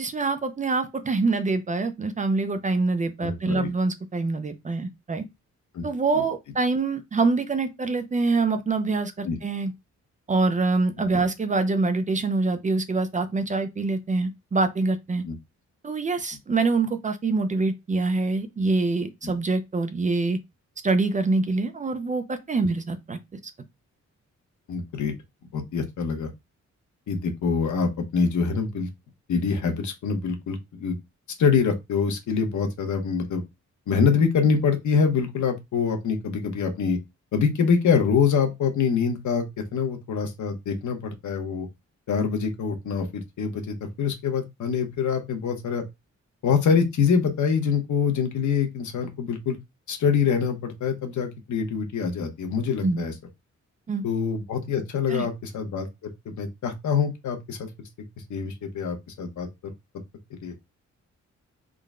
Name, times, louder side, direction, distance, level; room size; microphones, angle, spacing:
voice 1, 0.0-5.2 5.8-9.7 10.3-15.2 15.8-20.4 20.8-23.2 52.8-53.1 53.9-54.0 55.1-55.3, right 3 dB, 25° right, 0.4 m, -25 dB
voice 2, 3.2-3.7 5.7-5.9 9.2-9.4 15.2-15.4 19.2-19.3 24.7-25.1 25.5-26.3 27.1-28.9 29.3-31.0 31.4-33.4 33.9-37.0 37.3-39.4 39.7-41.7 42.1-45.8 46.4-49.6 49.9-53.1 54.0-55.9 56.3-57.7 58.3-59.5 60.4-60.6, left 6 dB, 85° left, 1.0 m, -25 dB
3.7 x 2.2 x 3.6 m
wide cardioid pair, 165°, 29 cm